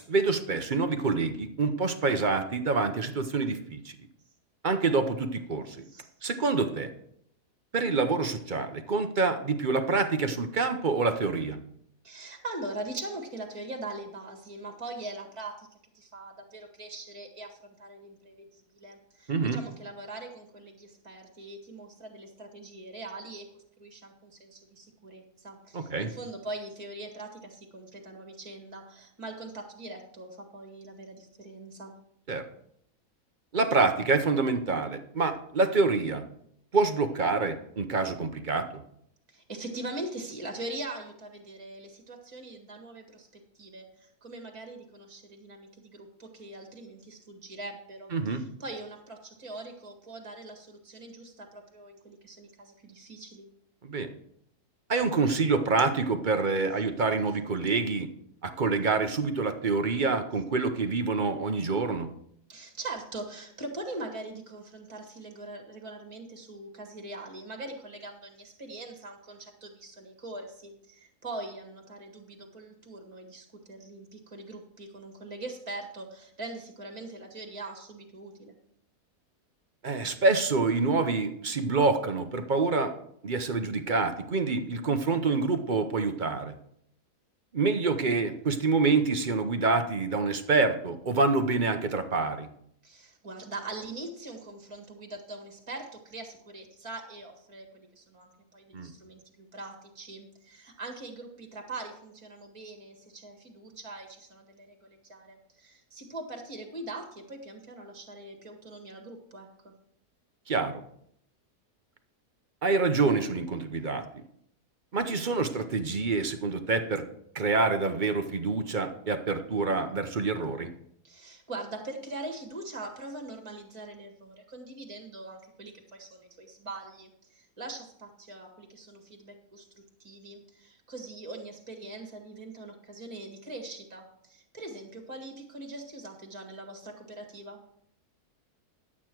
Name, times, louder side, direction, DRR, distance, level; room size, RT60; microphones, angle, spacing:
voice 1, 0.1-4.0 4.6-5.8 6.2-6.9 7.7-11.6 19.3-19.6 25.7-26.1 32.3-32.4 33.5-36.2 36.7-38.7 48.1-48.4 53.8-54.1 54.9-58.1 58.4-62.1 79.8-82.9 83.2-86.5 87.5-92.5 98.7-98.9 110.5-110.8 112.6-114.0 114.9-117.0 117.3-120.7, right 4 dB, 40° right, 8 dB, 0.7 m, -27 dB
voice 2, 12.0-15.7 15.9-31.9 39.3-53.5 62.5-78.5 92.8-109.7 121.0-137.6, right 2 dB, 20° right, 3 dB, 1.7 m, -42 dB
11.5 x 8.6 x 4.6 m, 0.69 s
omnidirectional pair, 1.7 m